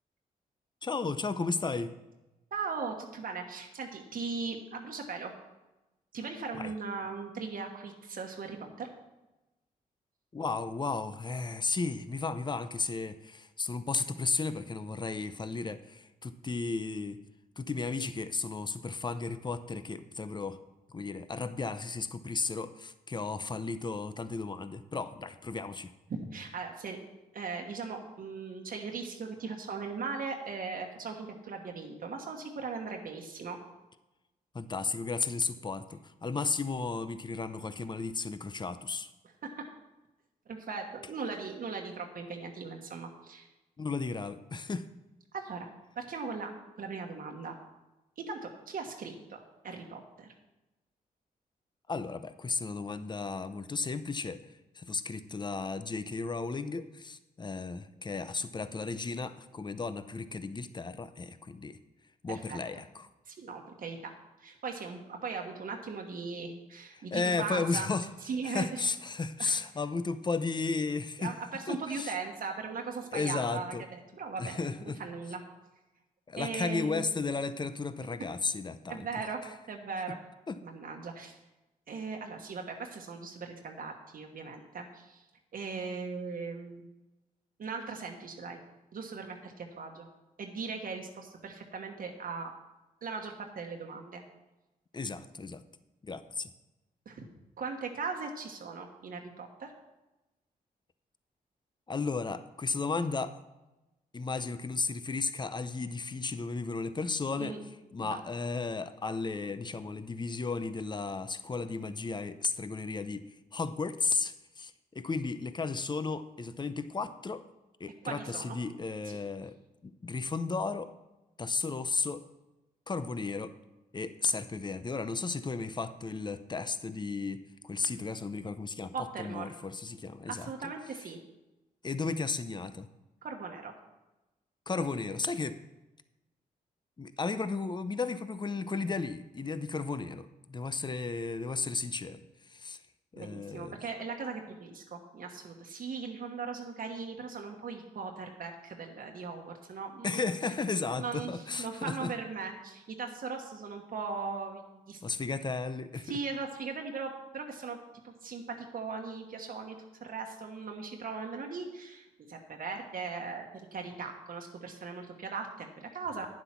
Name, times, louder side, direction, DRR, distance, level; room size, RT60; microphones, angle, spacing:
voice 1, 0.8-1.9 6.5-6.7 10.3-17.2 17.6-20.6 20.9-25.9 34.5-39.1 43.8-44.9 51.9-61.8 62.2-63.1 66.9-68.1 68.4-71.3 71.7-72.1 73.1-73.8 74.4-75.0 76.3-79.1 79.4-79.5 80.5-80.6 94.9-95.6 96.0-96.5 101.9-103.4 104.1-107.6 107.9-117.4 117.8-119.5 119.8-120.9 121.4-122.2 122.9-123.6 123.9-128.9 129.2-130.5 131.8-132.9 134.7-135.6 137.0-142.8 143.1-143.8 150.0-152.1 155.0-156.2, left 4 dB, 30° left, 12 dB, 0.7 m, -34 dB
voice 2, 2.5-5.3 6.1-8.9 26.1-27.0 27.3-33.6 39.4-39.6 40.5-43.5 45.3-45.7 45.9-46.5 46.8-47.5 48.2-50.3 62.3-62.6 63.3-64.1 64.4-67.9 68.3-68.8 69.4-69.6 71.2-75.4 76.3-77.0 78.9-80.2 80.6-81.4 81.9-85.2 85.5-86.8 87.6-88.6 88.9-90.1 90.4-92.5 93.0-94.2 97.0-97.3 97.6-99.7 107.4-107.6 108.0-108.2 118.1-118.6 119.0-119.2 128.9-129.5 130.3-131.2 133.2-133.7 143.2-150.3 151.0-155.0 156.0-157.8 158.0-166.3, right 4 dB, 65° right, 2 dB, 1.3 m, -39 dB
9.4 x 7.6 x 5.9 m, 1.0 s
cardioid pair, 70°, 16 cm